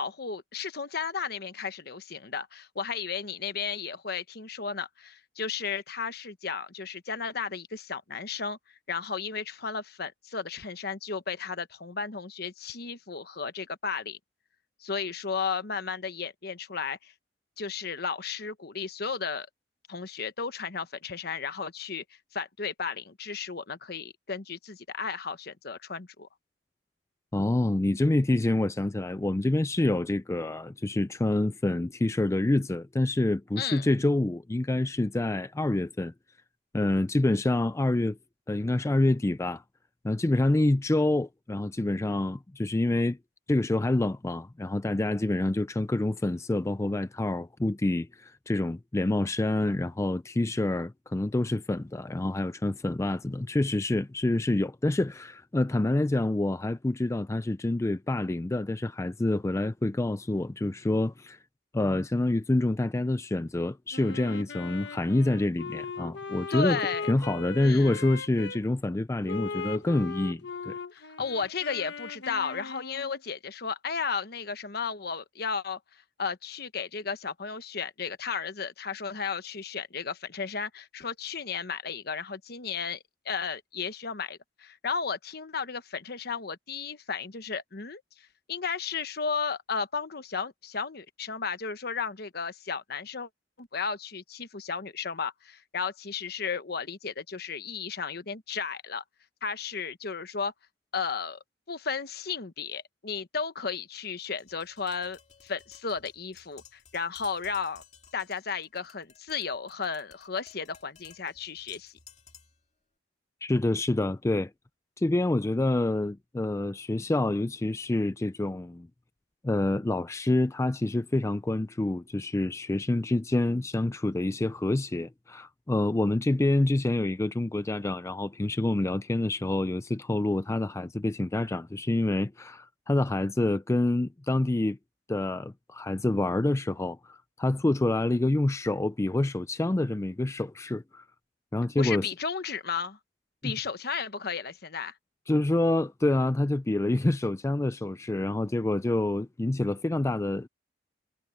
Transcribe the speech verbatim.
保护是从加拿大那边开始流行的，我还以为你那边也会听说呢。就是他是讲就是加拿大的一个小男生，然后因为穿了粉色的衬衫就被他的同班同学欺负和这个霸凌，所以说慢慢的演变出来，就是老师鼓励所有的同学都穿上粉衬衫，然后去反对霸凌，支持我们可以根据自己的爱好选择穿着。哦，你这么一提醒，我想起来，我们这边是有这个，就是穿粉 T 恤的日子，但是不是嗯这周五，应该是在二月份。嗯、基本上二月，呃，应该是二月底吧。然后基本上那一周，然后基本上就是因为这个时候还冷嘛，然后大家基本上就穿各种粉色，包括外套、hoodie这种连帽衫，然后 T 恤可能都是粉的，然后还有穿粉袜子的，确实是，确实是有，但是。呃，坦白来讲，我还不知道他是针对霸凌的，但是孩子回来会告诉我，就是说，呃，相当于尊重大家的选择，是有这样一层含义在这里面啊，我觉得对。挺好的。但是如果嗯。说是这种反对霸凌，我觉得更有意义。对，呃，我这个也不知道，然后因为我姐姐说，哎呀，那个什么，我要呃去给这个小朋友选这个他儿子，他说他要去选这个粉衬衫，说去年买了一个，然后今年呃也需要买一个。然后我听到这个粉衬衫，我第一反应就是，嗯，应该是说呃帮助小小女生吧，就是说让这个小男生不要去欺负小女生吧。然后其实是我理解的就是意义上有点窄了。它是就是说，呃，不分性别，你都可以去选择穿粉色的衣服，然后让大家在一个很自由、很和谐的环境下去学习。是的，是的，对，这边我觉得，呃，学校尤其是这种，呃，老师他其实非常关注就是学生之间相处的一些和谐。呃，我们这边之前有一个中国家长，然后平时跟我们聊天的时候，有一次透露他的孩子被请家长，就是因为他的孩子跟当地的孩子玩儿的时候，他做出来了一个用手比划手枪的这么一个手势。然后结不是果比中指吗？比手枪也不可以了，现在。就是说，对啊，他就比了一个手枪的手势，然后结果就引起了非常大的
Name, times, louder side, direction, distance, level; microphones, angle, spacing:
voice 1, 0.0-8.6 8.9-14.2 14.8-17.1 17.6-19.5 19.9-22.0 22.3-26.3 33.6-33.9 66.5-67.1 67.6-68.0 70.9-75.8 76.2-93.3 93.6-99.0 99.4-100.5 100.9-107.8 108.1-111.9 141.8-143.0 143.4-144.9, left 5 dB, 60° left, 1.1 m, -34 dB
voice 2, 27.3-36.1 36.7-38.2 38.5-39.6 40.0-43.2 43.5-61.4 61.7-66.8 67.1-70.8 113.4-114.5 115.0-118.9 119.4-134.8 135.1-141.0 141.5-142.1 143.4-143.5 145.3-150.5, left 2 dB, 15° left, 0.4 m, -27 dB
Wind instrument woodwind instrument, 63.9-68.6 69.3-73.2, left 4 dB, 85° left, 1.3 m, -39 dB
Tap, 104.4-112.7, left 7 dB, 40° left, 2.4 m, -56 dB
head